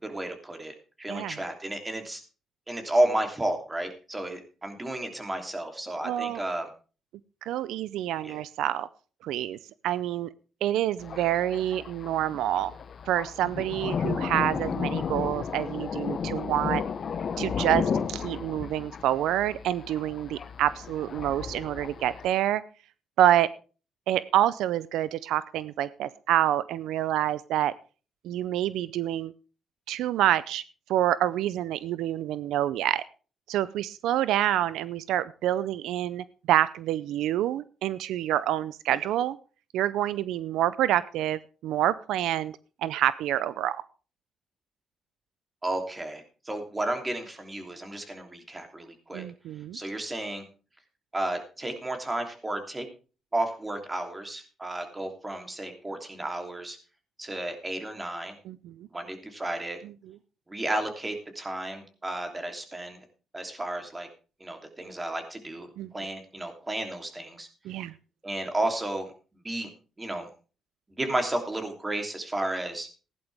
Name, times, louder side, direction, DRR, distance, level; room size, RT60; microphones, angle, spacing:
voice 1, 0.0-2.2 2.7-6.7 8.2-8.4 11.2-11.3 38.9-39.0 45.6-49.2 49.7-50.4 51.1-52.9 53.3-56.8 57.2-58.3 58.9-59.8 60.5-63.0 63.3-64.1 64.4-65.7 65.9-67.5 68.2-69.1 69.4-69.7 70.0-70.3 71.0-72.9, right 1 dB, 20° right, 5 dB, 3.2 m, -32 dB
voice 2, 6.0-6.4 7.4-8.9 9.2-9.6 9.8-10.3 10.6-12.7 13.1-16.8 17.4-22.6 23.2-23.5 24.1-27.7 28.2-29.3 29.9-30.6 30.9-33.0 33.5-39.4 39.7-42.5 42.8-43.8 49.1-49.8 58.5-58.9 60.1-60.2 65.8-65.9 67.6-67.9, right 12 dB, 85° right, 17 dB, 0.5 m, -27 dB
Thunder, 11.0-22.3, left 6 dB, 50° left, 1.2 m, -33 dB
16.0 x 11.0 x 3.5 m, 0.35 s
cardioid pair, 90°, 0 cm